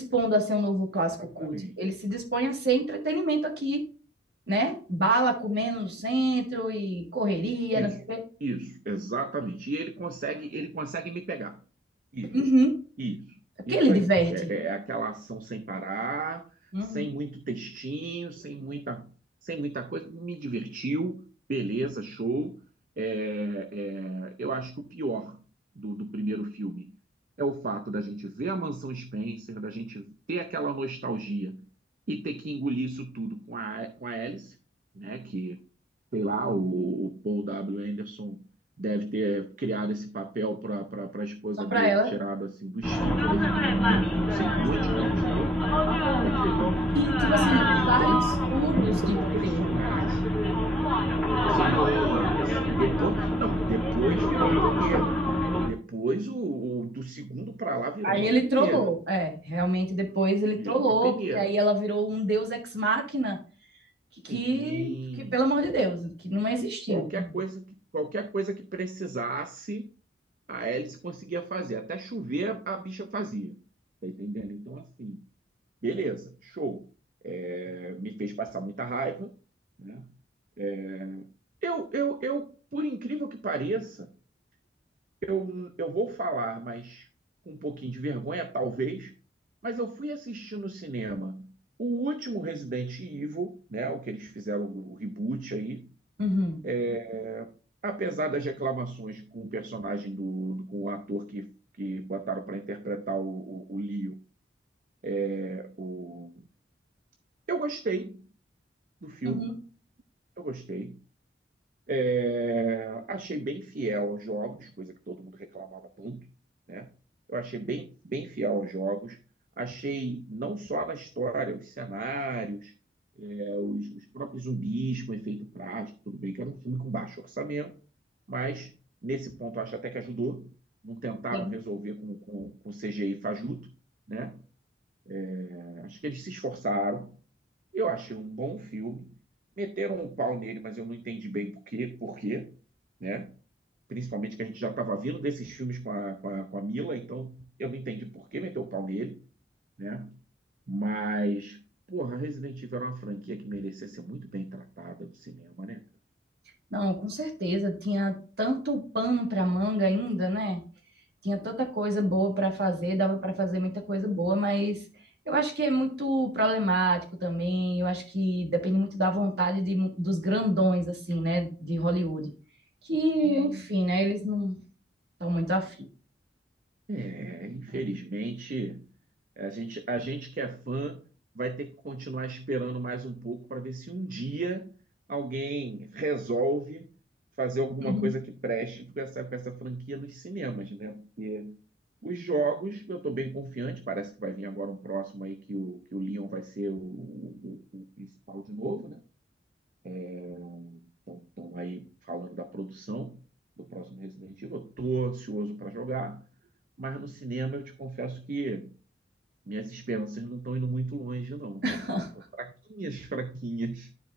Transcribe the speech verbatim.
dispondo a ser um novo clássico cult. Ele se dispõe a ser entretenimento aqui, né? Bala comendo no centro e correria. Isso, na... isso, exatamente. E ele consegue, ele consegue me pegar. Isso, uhum. isso. Porque isso ele é, diverte. É, é aquela ação sem parar, uhum. sem muito textinho, sem muita, sem muita coisa. Me divertiu, beleza, show. É, é, eu acho que o pior do, do primeiro filme é o fato da gente ver a Mansão Spencer, da gente ter aquela nostalgia e ter que engolir isso tudo com a, com a Alice, né? Que, sei lá, o, o Paul W. Anderson deve ter criado esse papel para a esposa dele, ela. tirado assim do estilo. Não, não, é, mas... E, tipo assim, vários furos de emprego. Depois, depois, depois o, o do segundo para lá virou. Aí ele trollou, é, realmente depois ele trollou, e aí ela virou um deus ex machina que, que, que, pelo amor de Deus, que não existia. Qualquer coisa, qualquer coisa que precisasse, a Alice conseguia fazer. Até chover a bicha fazia. Tá entendendo? Então, assim, beleza, show. É, me fez passar muita raiva, né? É, eu, eu, eu, por incrível que pareça, eu, eu vou falar, mas com um pouquinho de vergonha, talvez, mas eu fui assistir no cinema o último Resident Evil, né, o que eles fizeram, o reboot aí, uhum. é, apesar das reclamações com o personagem, do, com o ator que, que botaram para interpretar o, o, o Leo, é, o... eu gostei do filme, uhum. eu gostei. É, achei bem fiel aos jogos, coisa que todo mundo reclamava tanto, né? Eu achei bem, bem fiel aos jogos. Achei não só na história, os cenários, é, os, os próprios zumbis com efeito prático, tudo bem que era um filme com baixo orçamento, mas nesse ponto eu acho até que ajudou. Não tentaram resolver com, com, com C G I fajuto, né? É, acho que eles se esforçaram. Eu achei um bom filme. Meteram um pau nele, mas eu não entendi bem por quê, por quê, né? Principalmente que a gente já estava vindo desses filmes com a, com, a, com a Mila, então eu não entendi por que meteu o pau nele, né? Mas, porra, Resident Evil era uma franquia que merecia ser muito bem tratada no cinema, né? Não, com certeza. Tinha tanto pano para manga ainda, né? Tinha tanta coisa boa para fazer, dava para fazer muita coisa boa, mas... eu acho que é muito problemático também, eu acho que depende muito da vontade de, dos grandões, assim, né, de Hollywood. Que, enfim, né, eles não estão muito afim. É, infelizmente, a gente, a gente que é fã vai ter que continuar esperando mais um pouco para ver se um dia alguém resolve fazer alguma uhum. coisa que preste com essa, com essa franquia nos cinemas, né, porque... os jogos, eu estou bem confiante, parece que vai vir agora um próximo aí que o, que o Leon vai ser o, o, o principal de novo, né? Estão é, aí falando da produção do próximo Resident Evil, eu estou ansioso para jogar, mas no cinema eu te confesso que minhas esperanças não estão indo muito longe, não. Fraquinhas, fraquinhas.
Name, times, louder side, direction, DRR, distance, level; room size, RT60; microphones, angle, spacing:
voice 1, 0.0-3.8 4.5-8.2 12.3-12.7 13.7-14.3 16.7-17.1 41.7-42.1 44.5-45.4 46.9-48.2 48.5-49.8 58.0-63.4 64.2-67.3 96.2-96.6 109.2-109.5 131.3-131.6 156.7-160.6 161.2-164.8 165.3-172.3 172.9-174.6 175.2-175.7 187.8-188.1 211.6-212.1, right 1 dB, 65° right, 2 dB, 1.8 m, -26 dB
voice 2, 1.0-1.7 7.7-8.0 8.4-11.6 12.1-12.4 13.0-13.4 13.7-19.1 19.4-22.6 23.0-25.4 25.8-26.9 27.4-31.6 32.1-34.6 34.9-35.6 36.1-38.4 38.8-43.5 43.8-45.6 46.2-47.0 47.5-48.6 49.0-50.3 51.5-55.2 55.7-58.9 60.6-61.5 64.2-65.4 66.9-69.8 70.5-73.6 74.0-75.2 75.8-76.8 77.2-79.3 79.8-80.1 80.6-81.3 81.6-84.1 85.3-87.1 87.5-89.1 89.6-91.5 91.8-95.9 96.6-97.5 97.8-101.5 101.8-104.2 105.0-106.3 107.5-108.3 109.0-109.5 110.4-111.0 111.9-116.3 116.7-116.9 117.3-119.2 119.6-122.7 123.2-127.7 128.3-128.7 129.0-130.5 130.8-133.7 134.1-134.4 135.1-137.1 137.7-139.1 139.6-142.5 143.0-143.3 143.9-149.2 149.8-150.2 150.7-151.6 151.9-155.8 173.2-173.8 176.9-178.8 179.4-181.0 181.4-184.7 185.1-186.9 187.4-191.6 192.0-199.0 199.8-203.2 203.6-206.2 206.8-208.7 209.5-212.0 212.4-213.9, right 2 dB, 50° right, 7 dB, 0.6 m, -33 dB
sound 1, 42.8-55.7, equal, 5° left, 1.5 m, -25 dB
12.0 x 4.7 x 2.5 m, 0.37 s
head